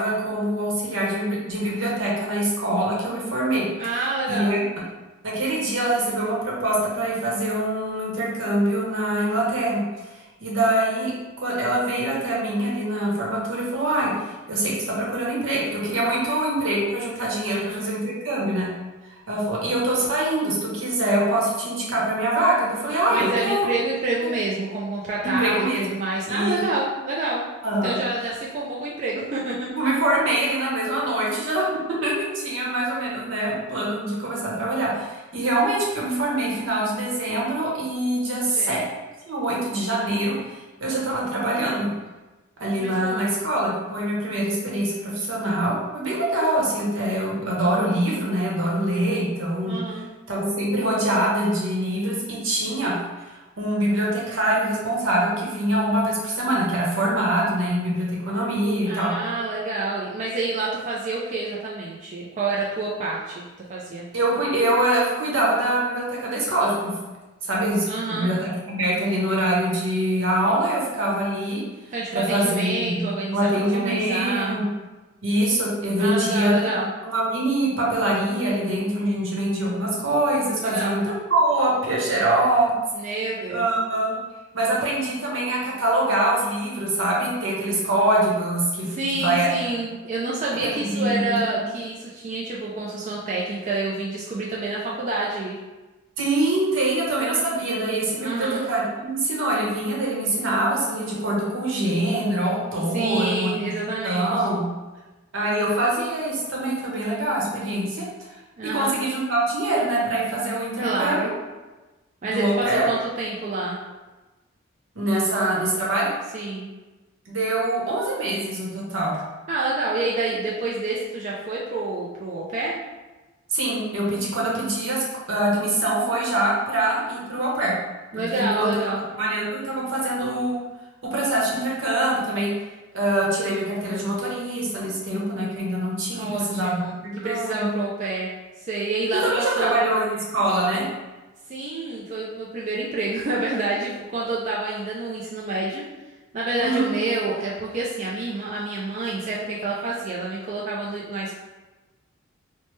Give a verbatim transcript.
como auxiliar de bibli de biblioteca na escola que eu me formei. Ah, E legal. naquele dia ela recebeu uma proposta para ir fazer um intercâmbio na Inglaterra. E daí, quan ela veio até mim ali na formatura e falou: "Ai, eu sei que você tá procurando emprego", porque eu queria muito um emprego para juntar dinheiro para fazer o intercâmbio, né. Ela falou: "E eu tô saindo, se tu quiser eu posso te indicar pra minha vaga". Eu falei: "Ah, eu Mas era vou". emprego, emprego mesmo, como Emprego contratada e tudo mesmo. mais. Ah, E legal, legal. Então aham. já já se formou com emprego. Eu me formei ali na mesma noite, já tinha mais ou menos, né, o plano de começar a trabalhar. E realmente, porque eu me formei final de dezembro e dia sete Sei. ou oito de janeiro eu já estava trabalhando, ali na na Imagino. escola. Foi minha primeira experiência profissional, foi bem legal, assim, até. Eu adoro livro, né, adoro ler, então Uhum. estava sempre rodeada de livros e tinha um bibliotecário responsável que vinha uma vez por semana, que era formado, né, em biblioteconomia e tal. Ah, legal. Mas aí lá tu fazia o que exatamente? Qual era a tua parte que tu fazia? Eu cui eu, eh, cuidava da biblioteca da escola, tipo, sabe esse Aham. biblioteca que fica aberta ali no horário de aula, eu ficava ali Então, tipo, pra fazer atendimento, o organizar pra organizar. atendimento. Isso, eu Ah, legal, vendia legal. uma mini papelaria ali dentro, onde a gente vendia algumas coisas, fazia Legal. muita cópia, xerox. Meu Deus. Aham. Mas aprendi também a catalogar os livros, sabe, ter aqueles códigos que que Sim, vai sim. Eu não sabia que isso era que isso tinha, tipo, como se fosse uma técnica, eu vim descobrir também na faculdade. Sim, tem, eu também não sabia. Daí esse Aham. bibliotecário que me ensinou, ele vinha, daí ele me ensinava, assim, de acordo com o gênero, autor, uma Sim, exatamente. descrição. Aí eu fazia isso também, foi bem legal a experiência. E Ah. consegui juntar o dinheiro, né, pra ir fazer o intercâmbio Claro. Mas no aí tu au passou pair. quanto tempo lá? Nessa nesse trabalho? Sim. Deu onze meses no total. Ah, legal. E aí daí depois desse tu já foi para o para o au pair? Sim, eu pedi quando eu pedi as a admissão foi já pra ir para o au pair, porque Legal, enquanto eu estava legal. trabalhando eu estava fazendo o o processo de intercâmbio também, hã, tirei minha carteira de motorista nesse tempo, né, que eu ainda não tinha, precisava da Ótimo. Que precisava para o au pair. Sei. E aí Tu lá tu também já passou trabalhou em escola, né? Sim, foi o meu primeiro emprego, na verdade, quando eu estava ainda no ensino médio. Na verdade o Uhum. meu é porque, assim, a minha irmã a minha mãe, sabe o que que ela fazia? Ela me colocava no na es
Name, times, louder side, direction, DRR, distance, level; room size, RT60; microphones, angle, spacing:
voice 1, 0.0-3.7 4.3-4.6 5.2-9.8 10.4-11.1 11.4-18.7 19.3-23.7 24.2-24.4 25.2-25.9 26.3-26.6 27.6-28.0 29.7-38.8 39.3-41.9 42.6-49.8 50.3-52.9 53.6-59.1 64.1-66.9 67.4-67.8 68.1-71.6 72.1-73.0 73.3-74.6 75.2-82.7 83.5-84.2 84.5-89.5 90.6-91.6 96.2-103.7 104.0-104.7 105.3-108.0 108.7-111.2 112.3-112.8 114.9-116.1 117.3-119.2 123.5-127.8 128.1-130.5 131.1-132.5 132.9-136.8 137.0-137.8 139.2-140.8 146.6-146.9, right 1 dB, 75° right, -4 dB, 0.9 m, -24 dB
voice 2, 3.8-4.6 17.4-17.8 23.1-27.5 27.8-29.7 38.6-38.8 42.8-43.2 49.7-50.1 58.8-63.4 63.7-64.1 67.9-68.3 71.9-74.6 76.0-76.9 80.6-81.0 82.9-83.7 88.9-95.6 98.2-98.6 102.9-104.5 108.6-109.0 110.8-111.3 112.2-113.8 116.3-116.7 119.5-122.8 128.1-129.0 136.1-138.3 138.6-139.8 141.5-145.8 146.3-151.3, right 2 dB, 40° right, -5 dB, 0.4 m, -28 dB
3.1 x 2.1 x 3.1 m, 1.1 s
head